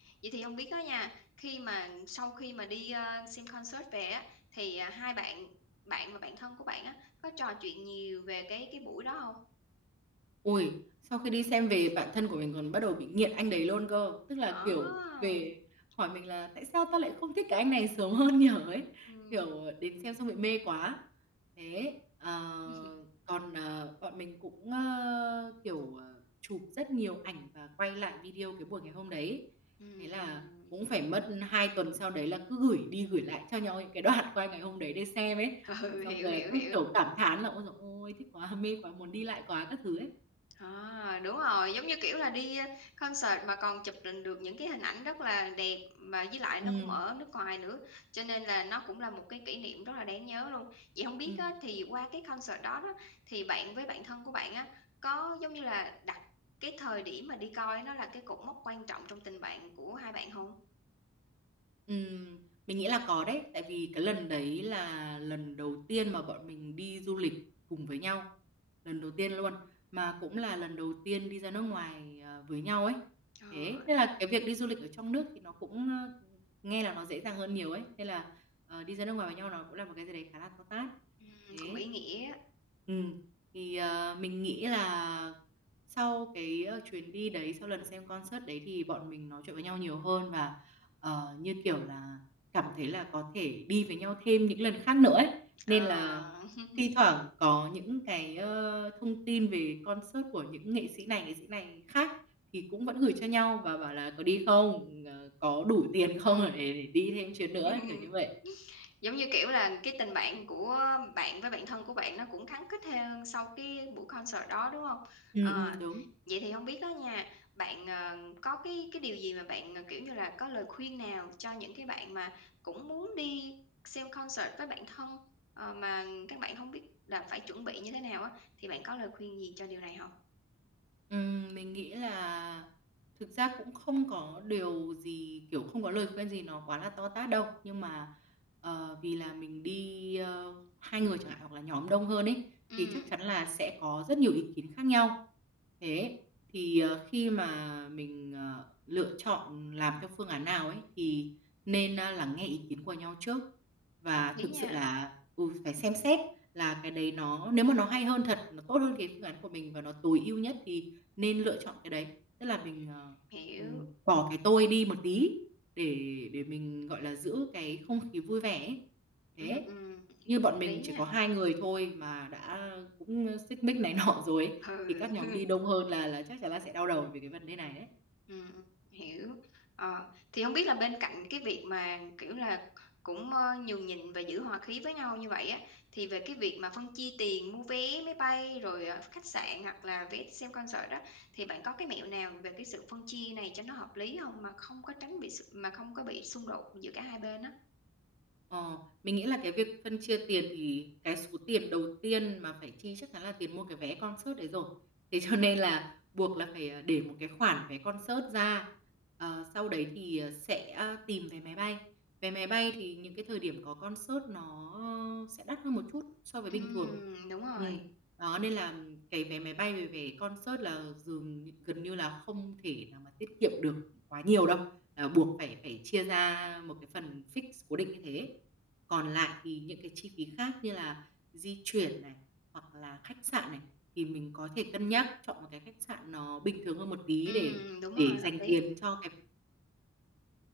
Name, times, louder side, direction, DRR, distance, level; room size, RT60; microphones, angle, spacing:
voice 1, 0.2-5.5 5.9-9.4 14.5-15.5 19.1-19.4 22.7-22.9 29.8-30.8 35.6-36.8 40.6-56.2 56.6-60.5 73.4-73.9 81.2-82.3 95.7-96.9 106.2-106.5 107.6-108.1 108.4-115.8 116.3-123.5 123.8-125.2 125.6-126.8 127.1-130.1 142.7-143.1 154.1-154.8 163.3-163.8 169.4-170.2 170.6-171.0 174.6-175.5 178.3-178.6 178.9-180.1 180.3-197.5 216.5-217.8 237.3-238.6, left 3 dB, 70° left, 5 dB, 2.6 m, -38 dB
voice 2, 11.1-15.6 16.0-21.0 21.6-21.9 22.2-26.2 26.5-29.4 30.0-30.4 30.7-35.5 36.0-40.1 46.6-47.0 51.3-51.4 61.9-62.4 62.7-67.3 67.7-68.2 68.9-69.5 69.9-73.0 73.5-76.4 76.6-78.2 78.7-80.9 81.5-81.8 82.9-83.2 83.5-85.3 86.0-90.5 91.0-92.2 92.5-95.3 95.7-96.2 96.8-102.1 102.5-108.3 115.3-116.0 131.1-132.7 133.2-138.1 138.6-140.6 140.8-142.4 142.8-145.1 145.8-146.1 146.5-151.2 151.7-153.4 154.0-155.1 155.4-156.2 156.5-160.8 161.2-162.1 162.4-163.2 163.6-165.3 165.8-168.8 169.4-169.6 170.3-174.5 175.0-177.9 198.5-198.8 199.0-204.7 205.1-205.8 206.1-208.6 209.2-211.8 212.2-216.0 216.3-216.9 217.6-217.8 218.2-223.7 224.1-224.6 225.0-227.2 227.7-228.3 228.9-229.8 230.2-230.9 231.3-232.1 232.7-233.6 234.0-235.1 235.5-235.6 235.9-237.6 238.0-239.1, right 2 dB, 35° right, 5 dB, 2.3 m, -34 dB
16.0 x 13.0 x 5.4 m, 0.38 s
head